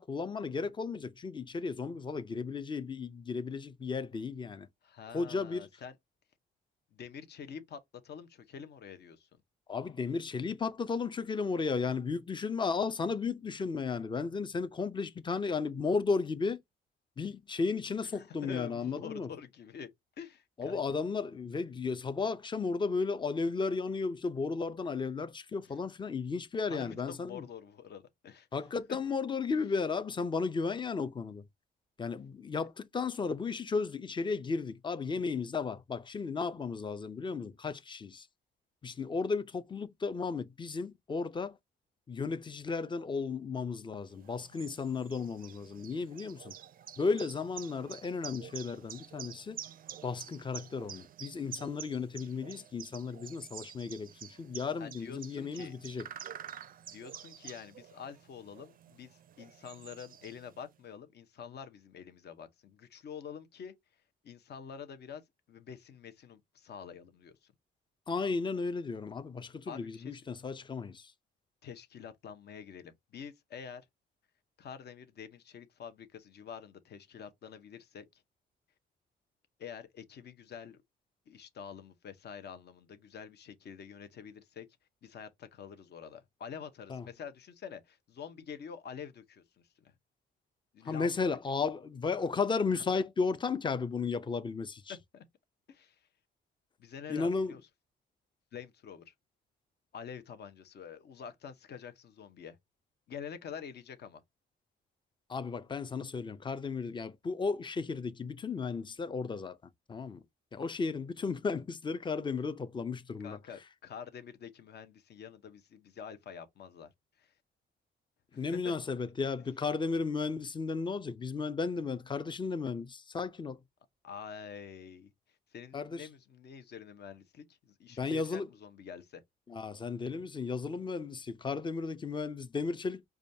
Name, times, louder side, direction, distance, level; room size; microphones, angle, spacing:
voice 1, 0.0-4.7 5.1-5.7 9.7-16.6 17.2-19.3 20.6-27.5 28.5-31.4 32.0-38.3 38.8-41.6 42.1-46.6 47.0-49.6 50.0-56.1 68.1-71.1 86.9-87.1 90.9-95.0 97.1-97.6 105.3-109.6 109.9-110.2 110.5-113.4 118.3-123.6 125.7-126.1 128.0-128.5 129.5-133.1, left 4 dB, 25° left, 0.5 m, -34 dB
voice 2, 4.8-5.9 6.9-9.3 18.1-19.9 20.2-20.8 26.7-28.5 54.8-55.7 56.9-63.7 64.2-65.2 65.5-67.5 69.7-70.2 71.6-73.8 74.6-78.2 79.6-80.8 81.3-84.7 85.0-89.9 90.7-91.4 92.7-92.8 95.1-95.2 95.7-96.0 96.8-97.6 98.5-99.1 99.9-102.6 103.1-104.2 113.2-116.9 117.2-117.3 118.3-118.7 124.0-125.1 125.5-129.2, left 7 dB, 55° left, 0.8 m, -47 dB
sound 1, 44.1-60.7, right 9 dB, 45° right, 0.4 m, -49 dB
4.9 x 2.3 x 2.7 m
cardioid pair, 90°, 20 cm